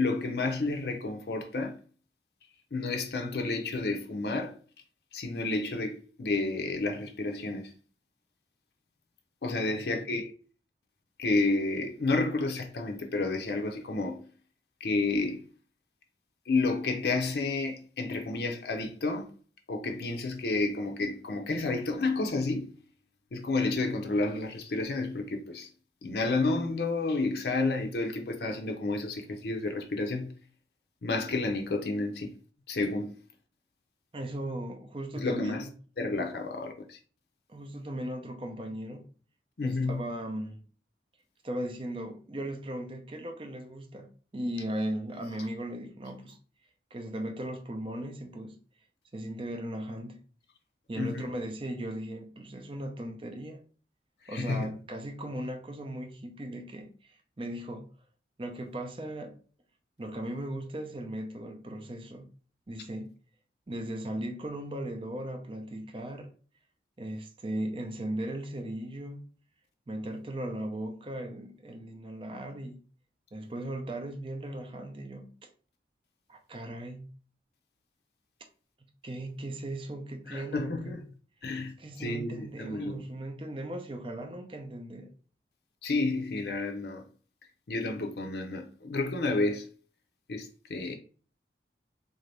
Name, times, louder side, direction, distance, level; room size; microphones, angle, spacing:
voice 1, 0.0-1.8 2.7-4.5 5.1-7.7 9.4-10.3 11.2-14.2 14.8-15.4 16.5-19.3 19.7-22.7 23.3-25.7 26.0-30.3 31.0-32.4 32.7-33.2 35.2-35.7 36.0-37.0 39.6-40.0 51.0-51.3 54.2-54.7 80.3-81.0 81.4-83.0 85.8-87.0 87.7-89.7 90.3-91.0, left 3 dB, 65° left, 0.5 m, -30 dB
voice 2, 34.1-35.7 37.5-39.0 39.6-40.6 41.4-46.4 46.9-48.6 49.1-50.2 50.9-53.6 54.3-57.9 58.4-59.4 60.0-62.3 62.7-63.1 63.7-66.3 67.0-69.2 69.9-72.8 73.3-75.3 76.3-77.1 79.0-81.0 81.8-85.1, right 1 dB, 30° right, 0.5 m, -37 dB
3.7 x 2.6 x 3.2 m
head